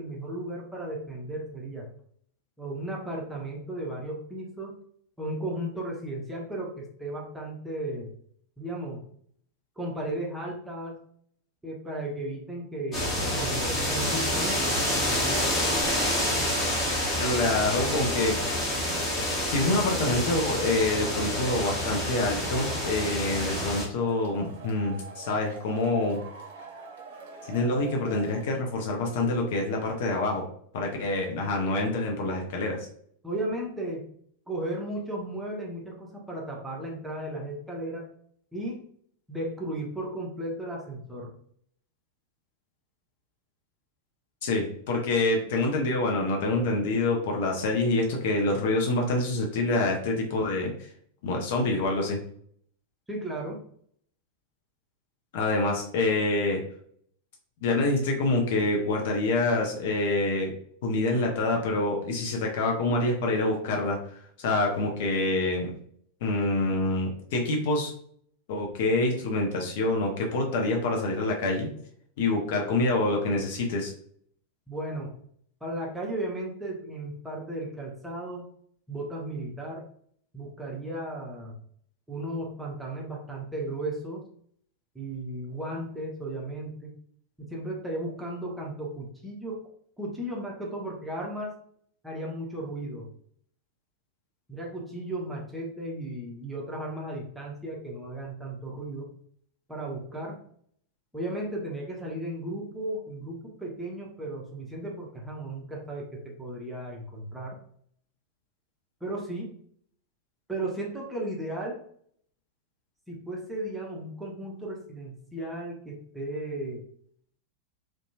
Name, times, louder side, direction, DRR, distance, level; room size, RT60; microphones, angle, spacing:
voice 1, 0.0-1.9 2.6-4.7 5.2-8.1 8.6-9.0 9.8-11.0 11.6-14.8 33.2-34.1 34.5-38.1 38.5-38.8 39.3-41.3 53.1-53.6 74.7-75.1 75.6-78.5 78.9-79.8 80.3-81.6 82.1-84.3 84.9-86.9 87.4-89.6 90.0-91.5 92.0-93.1 94.5-99.1 99.7-100.4 101.1-107.5 109.0-109.5 110.5-111.8 113.1-116.8, right 1 dB, 5° right, -3 dB, 0.7 m, -35 dB
sound 1, 12.9-23.8, left 1 dB, 20° left, 1.0 m, -28 dB
voice 2, 17.2-18.5 19.5-26.2 27.4-30.4 30.7-32.8 44.4-50.7 51.2-52.2 55.3-56.6 57.6-60.5 60.8-64.0 64.4-65.7 66.2-67.9 68.5-71.7 72.2-73.9, left 2 dB, 50° left, 1 dB, 0.6 m, -26 dB
Male speech man speaking / Shout / Clapping, 20.0-28.4, right 4 dB, 55° right, 0.6 m, -44 dB
2.6 x 2.2 x 2.7 m, 0.62 s
figure-of-eight pair, 90°, 0 cm